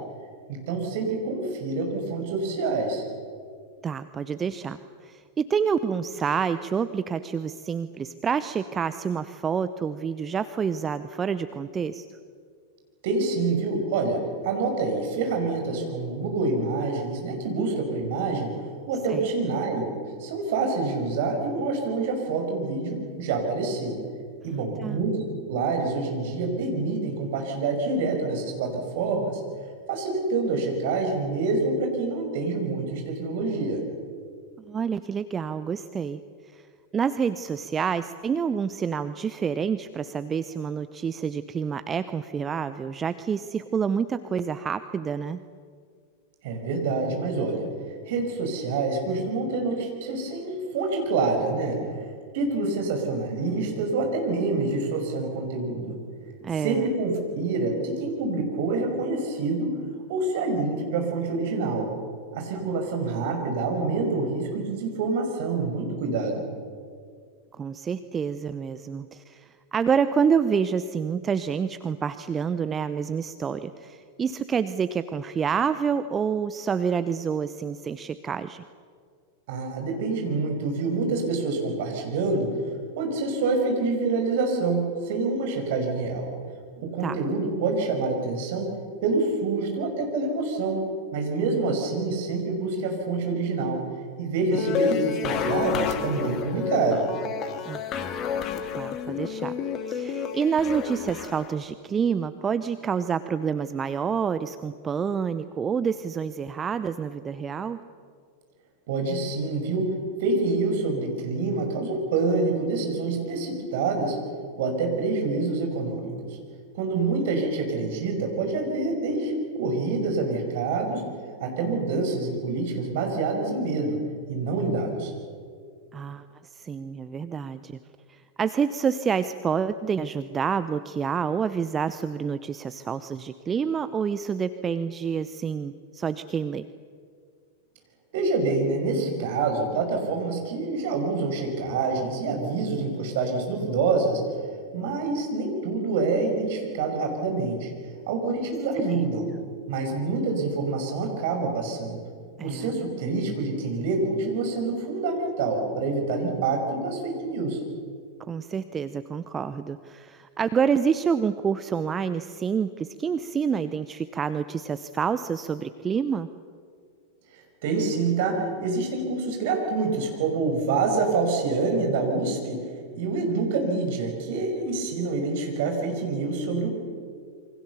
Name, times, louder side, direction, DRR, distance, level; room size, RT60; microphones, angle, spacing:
voice 1, 0.5-3.0 13.0-14.2 14.4-18.5 18.9-19.9 20.2-24.0 24.4-29.4 29.9-33.8 46.4-51.8 52.3-55.9 56.6-59.7 60.1-61.9 62.3-66.4 79.5-82.5 83.0-86.3 86.8-88.7 89.0-90.8 91.1-93.8 94.2-97.1 108.9-109.9 110.2-114.2 114.6-116.4 116.7-121.0 121.4-124.0 124.3-125.1 138.1-144.2 144.7-147.7 148.1-149.3 149.7-152.0 152.4-157.6 167.3-172.6 172.9-176.7, right 3 dB, 50° right, 3 dB, 5.8 m, -26 dB
voice 2, 3.8-12.1 19.1-19.2 24.8-25.0 34.7-36.2 36.5-36.6 36.9-45.4 56.4-56.9 67.6-78.6 87.0-87.2 97.6-97.8 98.7-99.5 99.9-107.8 125.9-126.2 126.5-127.8 128.1-136.7 148.9-149.0 152.4-152.7 158.3-166.3, right 6 dB, 20° right, 12 dB, 0.8 m, -28 dB
sound 1, 94.5-101.5, left 7 dB, 35° left, 1.9 m, -30 dB
28.0 x 24.0 x 7.0 m, 2.1 s
figure-of-eight pair, 90°, 0 cm